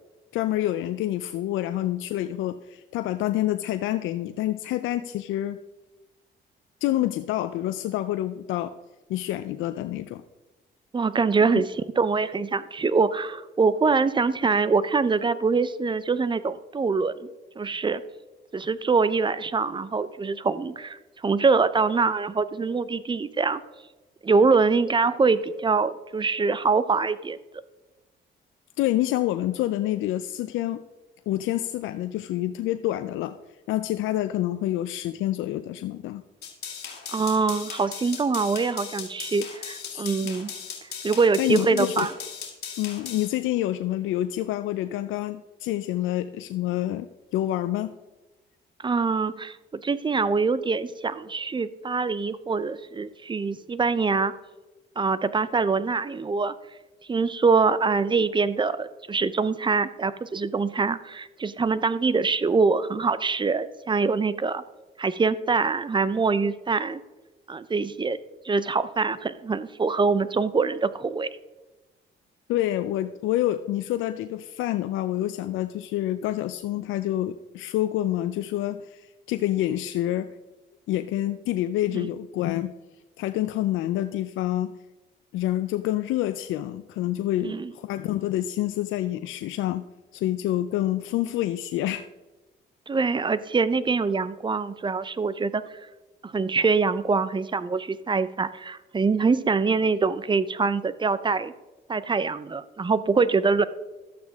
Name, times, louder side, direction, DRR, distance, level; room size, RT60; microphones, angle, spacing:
voice 1, 0.3-5.6 6.8-8.7 9.1-10.2 28.8-30.8 31.3-33.4 33.7-36.2 39.9-40.1 41.4-42.1 42.8-47.1 47.3-47.9 72.5-80.3 80.9-82.7 83.2-84.8 85.3-89.8 90.1-92.1, left 14 dB, 90° left, 11 dB, 0.4 m, -27 dB
voice 2, 10.9-11.7 12.0-17.3 17.6-18.0 18.5-23.6 24.2-27.4 37.1-40.5 41.0-42.1 48.8-54.3 55.0-56.5 57.1-64.6 65.0-67.0 67.5-68.2 68.4-71.3 81.9-82.1 87.4-87.7 92.9-95.6 96.2-101.5 101.9-103.7, right 4 dB, 25° right, 15 dB, 0.5 m, -24 dB
sound 1, 36.4-43.3, left 7 dB, 55° left, 2.4 m, -37 dB
12.0 x 8.1 x 3.5 m, 1.1 s
cardioid pair, 90°, 20 cm